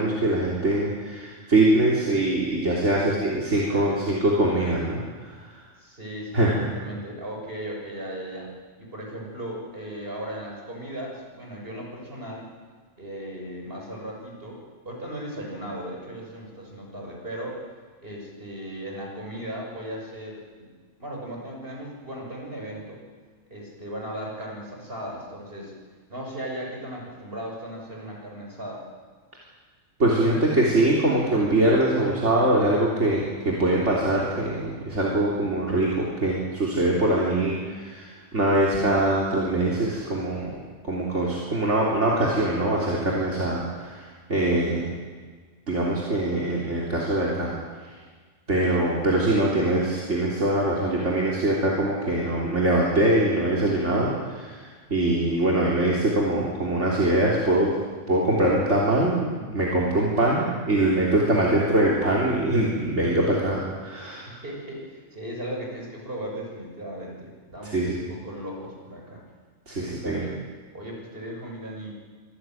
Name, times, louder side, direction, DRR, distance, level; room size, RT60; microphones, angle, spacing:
voice 1, 0.0-5.5 6.3-6.6 30.0-40.6 40.8-44.9 45.7-47.5 48.5-57.7 58.1-64.4 67.6-68.0 69.7-70.2, right 1 dB, 65° right, -4 dB, 3.9 m, -23 dB
voice 2, 2.8-3.4 3.7-4.1 5.8-8.5 8.8-12.5 13.0-17.6 18.0-20.7 21.0-23.0 23.5-25.7 26.1-28.9 64.1-67.8 68.1-69.2 69.8-70.4 70.7-72.0, right 1 dB, 50° right, -1 dB, 6.8 m, -37 dB
25.5 x 17.5 x 9.3 m, 1.5 s
omnidirectional pair, 1.3 m